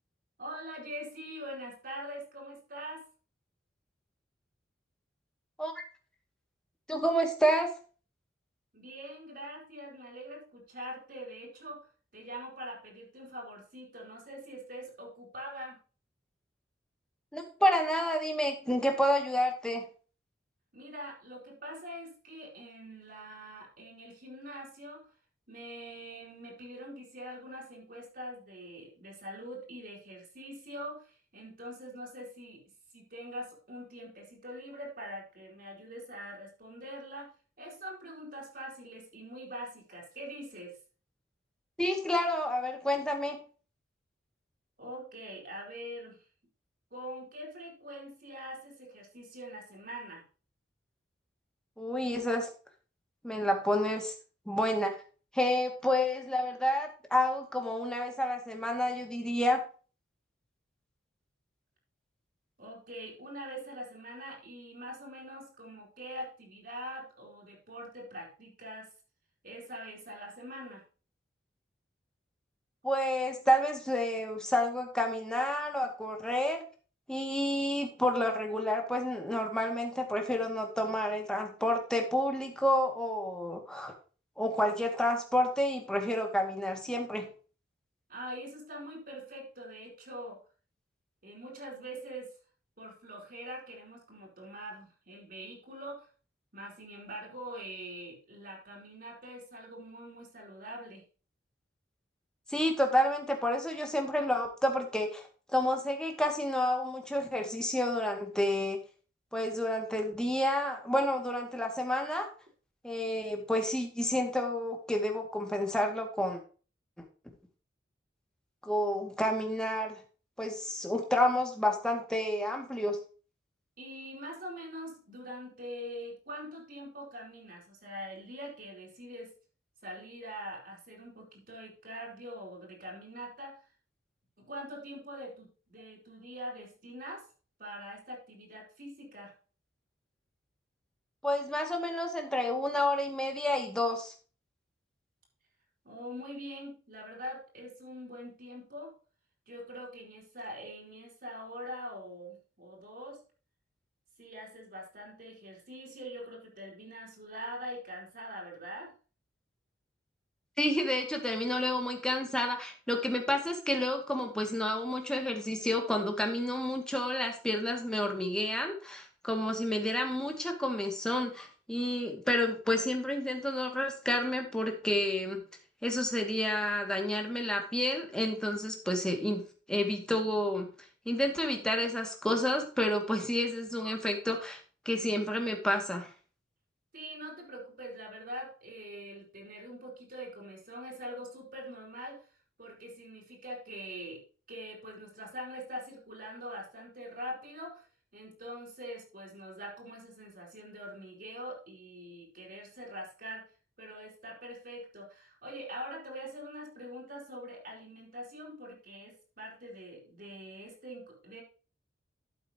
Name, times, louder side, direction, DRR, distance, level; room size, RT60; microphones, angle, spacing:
voice 1, 0.4-3.1 8.7-11.9 12.1-15.8 20.7-25.1 25.5-32.6 32.9-37.3 37.6-40.8 44.8-46.2 46.9-50.2 62.6-68.9 69.4-70.8 88.1-90.4 91.2-92.3 92.8-96.1 96.5-101.0 123.8-129.3 129.8-133.6 134.4-137.3 137.6-139.3 145.8-148.9 149.5-153.2 154.2-158.9 186.9-192.2 192.6-197.8 198.1-203.5 203.8-211.4, equal, 50° right, -1 dB, 4.9 m, -44 dB
voice 2, 6.9-7.7 17.3-19.8 41.8-43.4 51.8-52.5 53.2-54.1 54.5-55.0 55.3-59.6 72.8-76.6 77.1-83.9 84.4-87.3 102.5-105.3 105.5-108.8 109.3-112.3 112.8-116.4 118.6-120.0 120.4-123.0 141.2-144.1 160.6-175.4 175.8-179.4 179.7-180.7 181.1-184.6 184.9-186.1, left 1 dB, 5° left, 2 dB, 2.2 m, -30 dB
12.0 x 8.1 x 3.0 m, 0.36 s
head